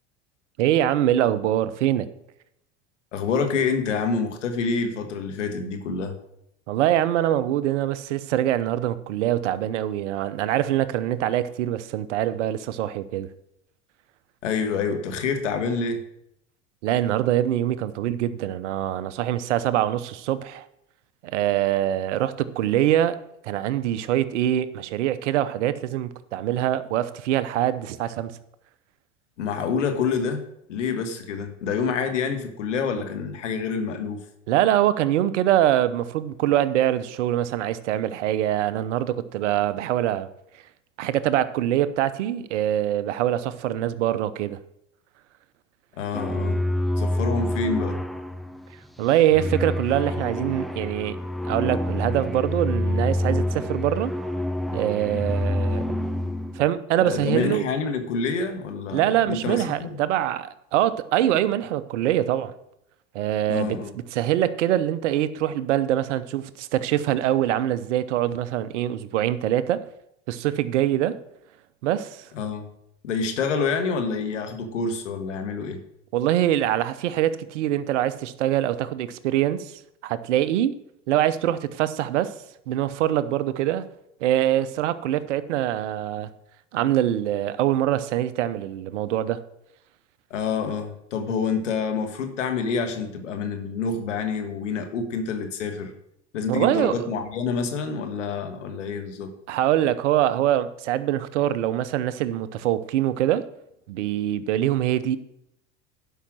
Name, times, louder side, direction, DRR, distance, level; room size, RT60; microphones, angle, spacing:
voice 1, 0.6-2.1 6.7-13.3 16.8-20.7 21.2-23.2 23.4-28.3 34.5-40.3 41.0-44.6 49.0-51.2 51.5-54.1 54.7-55.8 56.5-57.6 58.9-62.5 63.1-69.8 70.3-71.2 71.8-72.3 76.1-80.7 81.1-82.3 82.7-83.8 84.2-86.3 86.7-89.4 96.5-97.0 99.5-103.4 103.9-105.2, right 12 dB, 75° right, 15 dB, 0.8 m, -24 dB
voice 2, 3.1-6.1 14.4-16.0 29.4-34.2 46.0-46.6 47.0-48.0 57.0-60.0 63.5-63.9 72.3-72.7 73.0-75.8 90.3-95.9 96.3-99.3, left 5 dB, 85° left, 5 dB, 1.7 m, -27 dB
sound 1, 46.1-56.7, left 1 dB, ahead, 0.5 m, -27 dB
11.5 x 5.6 x 6.3 m, 0.78 s
hypercardioid pair, 90°, 36 cm